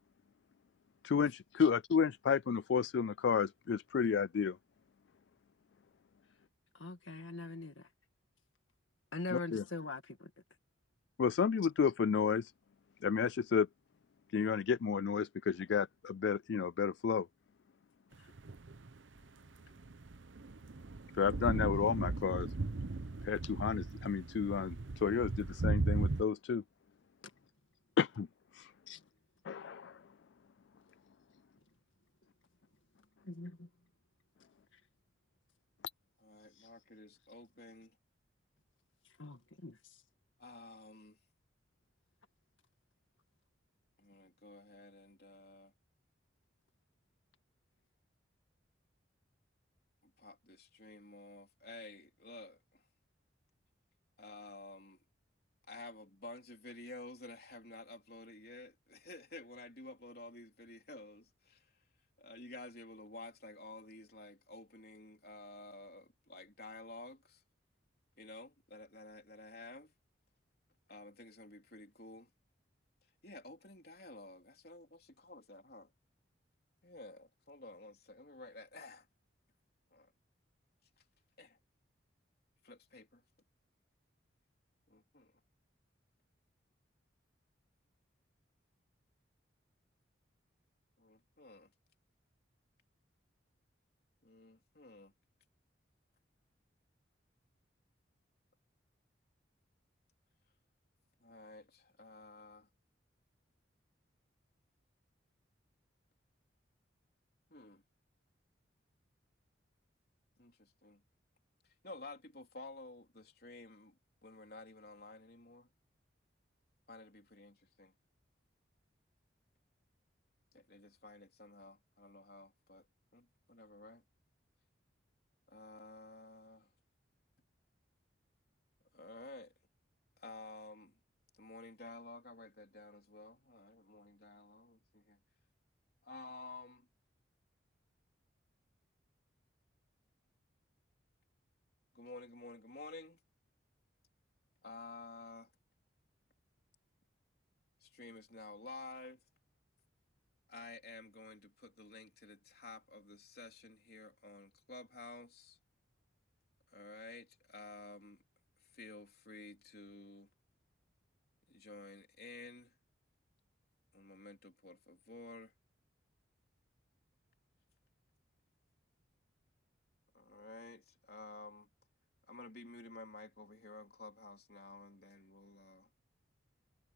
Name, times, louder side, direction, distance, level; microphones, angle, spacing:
voice 1, 1.0-4.6 9.3-9.6 11.2-12.5 13.0-13.7 14.3-17.3 21.2-22.5 23.2-26.6 28.0-28.3 28.5-28.7 29.5-30.0, left 6 dB, 65° left, 0.3 m, -32 dB
voice 2, 6.7-7.9 9.1-10.3 18.2-18.3 28.9-29.0 33.2-33.7 36.6-36.7 39.2-40.0, left 3 dB, 85° left, 1.9 m, -43 dB
sound 1, 18.4-18.9 19.8-26.2, right 3 dB, 80° right, 0.9 m, -36 dB
voice 3, 36.2-38.0 40.4-41.2 44.0-45.7 50.0-52.9 54.2-55.0 55.7-61.7 62.2-67.4 68.2-69.9 70.9-72.3 73.2-75.9 76.8-79.1 79.9-80.1 81.4-81.6 82.6-83.2 84.9-85.3 91.0-91.7 94.2-95.1 101.2-102.7 107.5-107.8 110.4-111.0 111.8-114.0 114.2-115.7 116.9-117.9 120.5-122.9 123.1-124.0 125.5-126.7 128.9-129.5 130.2-131.0 131.4-135.2 136.0-136.9 141.9-143.2 144.6-145.5 147.8-149.2 150.5-155.6 156.7-158.2 158.6-160.3 161.5-162.7 163.9-165.5 170.1-171.7 172.3-175.9, left 2 dB, 50° left, 3.9 m, -52 dB
head